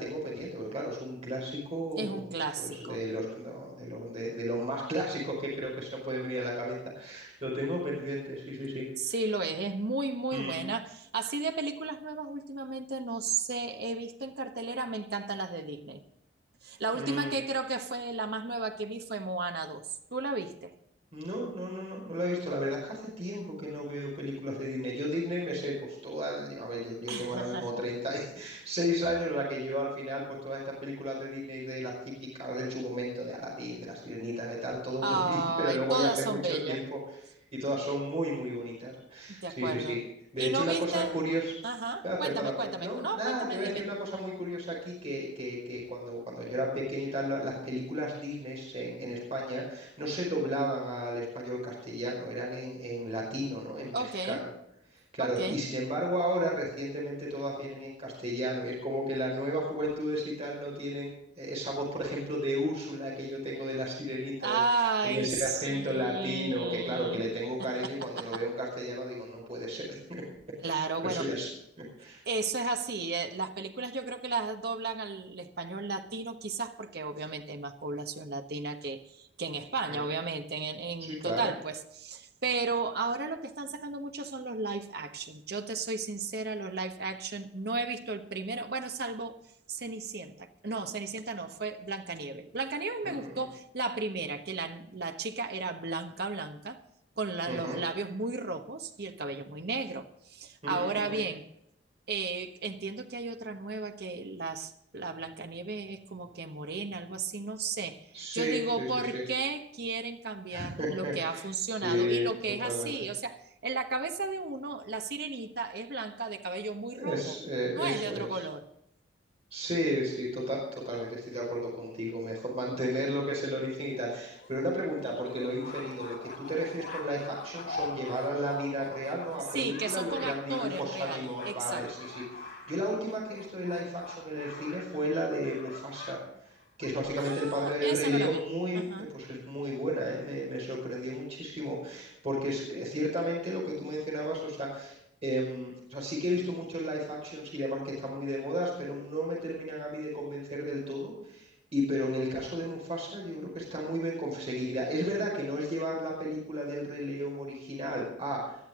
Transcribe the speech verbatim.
tengo pendiente, porque claro, es un Es un clásico, pues clásico. de los, no, de, lo- de- de los más clásicos que creo que se me puede venir a la cabeza. Lo tengo pendiente, sí, sí, sí. Sí, lo es, es muy, muy buena. Y Así de películas nuevas últimamente, no sé, he visto en cartelera, me encantan las de Disney. La última que mm, creo que fue la más nueva que vi fue Moana dos. ¿Tú la viste? no, no, no, no, no lo he visto. La verdad es que hace tiempo que no veo películas de Disney. Yo Disney me sé, pues todas, a ver, yo yo tengo ahora mismo treinta y seis años, la que yo al final, pues todas estas películas de Disney, de las típicas de su momento, de Aladdin, de las sirenitas, de tal, todo lo vi, pero Ay, luego ya todas hace son mucho bellas, tiempo y todas son muy, muy bonitas. de Sí, sí, acuerdo. sí. De ¿Y hecho, no una cosa viste? curiosa. Ajá, Ah, cuéntame, perdona, cuéntame. no, No, nada, te cuéntame, voy a decir una dime. cosa muy curiosa aquí, que, que- que cuando, cuando yo era pequeño y tal, la- las películas Disney en, en España no se doblaban al español castellano, eran en, en latino, ¿no? En Ok, mexicano. ok. Claro, y sin embargo ahora recientemente todas vienen en castellano y es como que las nuevas juventudes y tal no tienen esa voz, por ejemplo, de Úrsula que yo tengo de la Sirenita en, en Ay, ese acento latino, que claro, que le sí. tengo cariño y cuando lo veo en castellano digo, no puede ser. Claro, Eso ya bueno, es. eso es así. eh, Las películas yo creo que las doblan al español latino, quizás porque obviamente hay más población latina que, que en España, Mm. obviamente, en, Sí, en total, claro. pues. Pero ahora lo que están sacando mucho son los live action. Yo te soy sincera, los live action, no he visto el primero, bueno, salvo Cenicienta. No, Cenicienta no, fue Blancanieves. Blancanieves me gustó Ujú, la primera, que la, la chica era blanca, blanca, con la- los ujú, labios muy rojos y el cabello muy negro. ujú, Ahora ujú. bien, eh, entiendo que hay otra nueva que las, la Blancanieves es como que morena, algo así, no sé. Yo Sí, digo, sí, sí, ¿por sí. qué quieren cambiar lo que ha funcionado y lo Sí, que es así? O totalmente. sea, en la cabeza de uno, la sirenita es blanca de cabello muy Es, rojo, no eh, es de eso otro es. color. Sí, sí, total, totalmente estoy de acuerdo contigo. Mejor mantener lo que es el origen y tal. Pero una pregunta, porque lo he inferido, lo que tú te refieres con live action son llevar a la vida real, ¿no? A Sí, que películas son o con eran actores dibujos reales, animados. Vale, sí, exacto. sí. Yo la última que he visto de live action en el cine fue la de Mufasa, que es básicamente el padre Ah, del esa Rey no la León, vi. muy, pues Ajá. es muy buena, ¿eh? Me, me sorprendió muchísimo, porque es, es ciertamente lo que tú mencionabas, o sea, eh, o sea, sí que he visto muchos live actions y demás que están muy de moda, pero no me terminan a mí de convencer del todo. Y pero en el caso de Mufasa, yo creo que está muy bien conseguida. Es verdad que no es llevar la película del Rey León original a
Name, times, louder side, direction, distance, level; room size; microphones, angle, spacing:
voice 1, 0.0-2.3 2.6-8.9 10.3-10.6 16.9-17.3 21.1-32.1 32.4-36.4 36.7-37.0 37.6-40.0 40.3-41.5 42.0-54.5 55.1-61.1 61.4-64.6 65.0-70.2 70.6-71.5 71.8-72.2 79.9-80.0 81.0-81.5 93.2-93.4 97.5-97.8 100.6-101.2 108.1-108.9 109.1-109.2 110.5-111.4 111.8-112.3 112.6-112.9 117.0-118.4 119.5-132.2 132.7-136.2 136.8-144.9 145.2-158.6, equal, 35° right, 5.2 m, -33 dB
voice 2, 1.9-3.0 9.0-16.0 16.6-19.8 20.1-20.7 27.1-27.8 35.0-36.8 39.3-40.0 40.4-41.2 41.6-43.8 53.9-54.4 55.2-55.6 64.4-67.3 67.6-68.4 70.6-71.3 72.3-89.4 89.7-96.8 97.2-101.5 102.1-108.0 108.3-117.3 117.7-118.7 129.5-131.8 137.2-138.4 138.7-139.1, right 3 dB, 60° right, 1.3 m, -34 dB
sound 1, 120.1-121.7 122.5-122.6 122.8-123.0 123.3-123.4 123.7-123.8 124.3-136.2 136.5-136.9, left 3 dB, 60° left, 4.5 m, -43 dB
19.5 x 12.5 x 3.7 m
head